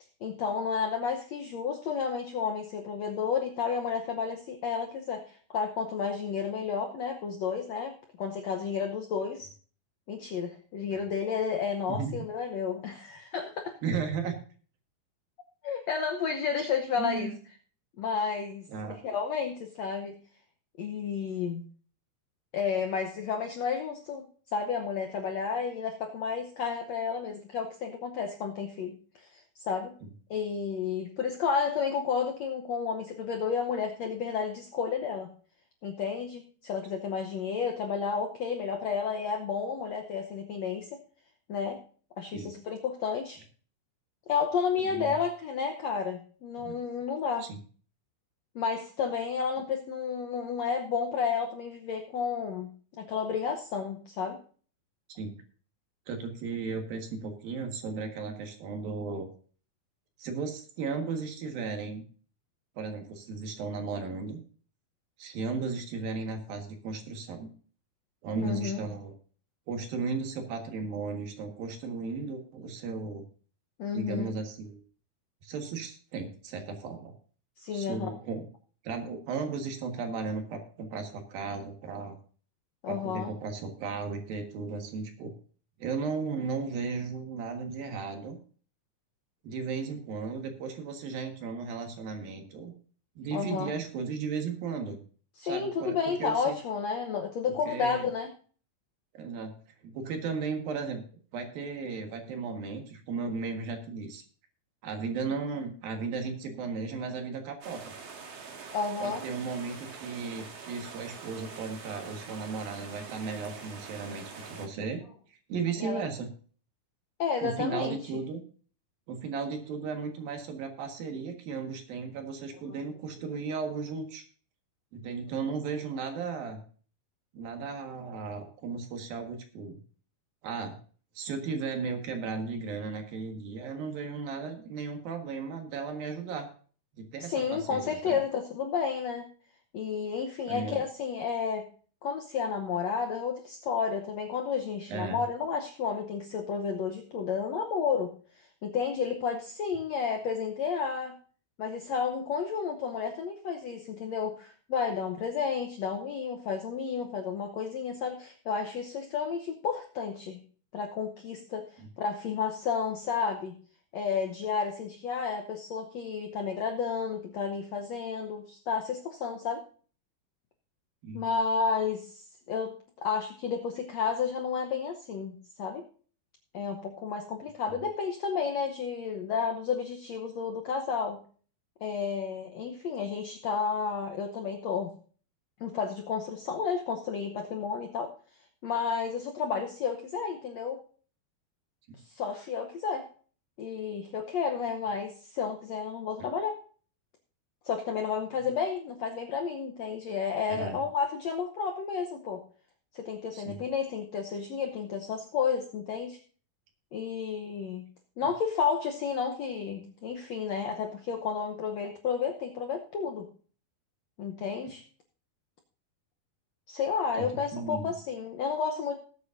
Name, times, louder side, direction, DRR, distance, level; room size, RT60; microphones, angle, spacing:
voice 1, 0.2-9.5 10.1-13.8 15.6-17.3 18.0-18.6 18.9-20.2 20.8-21.6 22.5-24.2 24.5-29.9 30.3-35.3 35.8-41.0 41.5-41.8 42.2-43.4 44.3-47.5 48.5-52.7 53.0-54.4 68.4-68.8 73.8-74.3 77.6-78.1 82.8-83.3 93.3-93.7 95.4-98.3 108.7-109.3 114.5-114.6 115.8-116.0 117.2-118.0 137.2-139.3 139.7-141.7 142.0-151.2 151.6-160.4 160.7-163.6 163.9-169.6 171.1-175.9 176.5-181.2 181.8-184.9 185.6-188.1 188.6-190.8 192.0-193.1 193.6-196.5 197.6-202.4 202.9-206.2 206.9-207.8 208.2-213.3 214.2-214.8 216.7-219.0, left 6 dB, 75° left, 4 dB, 1.6 m, -31 dB
voice 2, 13.8-14.4 16.6-16.7 17.0-17.4 18.7-19.0 42.3-42.5 44.8-45.1 46.6-46.8 47.4-47.6 55.1-55.4 56.1-59.3 60.2-62.0 62.8-64.4 65.2-67.5 68.2-69.1 69.7-73.2 73.9-74.8 75.4-77.1 77.7-78.5 78.8-82.2 82.9-85.3 85.8-88.4 89.4-92.7 93.2-95.0 95.4-96.5 97.7-98.1 99.1-99.5 99.8-101.0 101.3-104.2 104.8-107.9 109.0-115.0 115.5-116.3 117.4-118.4 119.1-124.2 124.9-126.6 127.3-129.8 130.4-130.7 131.1-136.5 136.9-138.2 140.5-140.8 144.9-145.2 161.8-161.9 171.0-171.2 191.9-192.0 200.5-200.8 203.3-203.6 217.5-218.0, right 4 dB, 70° right, 4 dB, 3.4 m, -35 dB
sound 1, 107.6-114.7, right 5 dB, 50° right, 2.5 m, -45 dB
20.0 x 8.4 x 2.6 m, 0.42 s
omnidirectional pair, 4.3 m